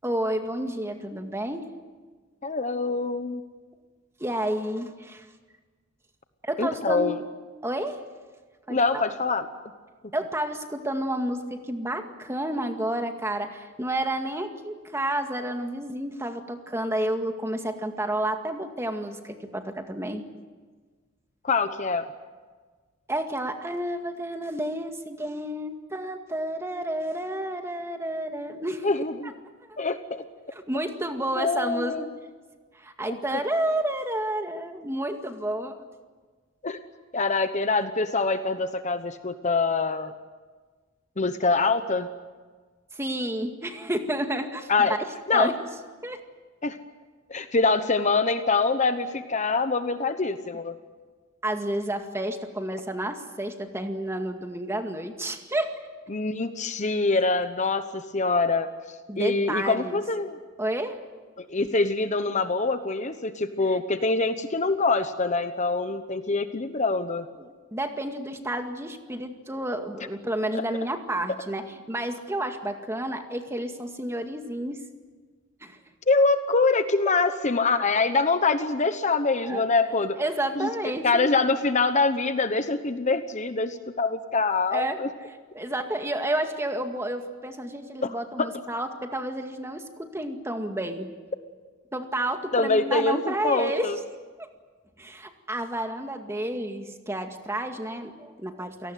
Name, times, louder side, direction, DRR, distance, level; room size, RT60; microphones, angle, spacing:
voice 1, 0.0-1.7 4.2-5.3 6.4-7.1 7.6-8.0 8.7-9.0 10.1-20.2 23.1-28.9 29.7-29.8 30.5-32.1 32.7-35.9 42.9-45.0 45.3-45.5 46.0-46.2 51.4-55.8 59.1-60.0 60.6-61.0 63.7-63.8 67.4-74.8 75.6-75.8 79.4-79.6 80.2-81.3 84.7-85.0 85.5-91.1 91.9-93.9 94.4-94.5 95.0-98.9, right 1 dB, 15° right, 5 dB, 2.1 m, -30 dB
voice 2, 2.4-3.4 6.6-7.2 8.7-9.5 21.4-22.1 28.8-29.3 29.8-30.2 31.4-32.1 33.1-33.2 36.6-36.8 37.1-40.1 41.2-42.1 44.7-45.0 45.3-45.5 46.6-46.8 47.3-50.7 56.1-60.4 61.4-67.3 70.5-70.6 76.1-80.2 80.6-80.7 81.0-85.1 88.0-88.5 92.5-94.0, left 3 dB, 35° left, 10 dB, 1.0 m, -25 dB
28.5 x 18.5 x 9.3 m, 1.4 s
head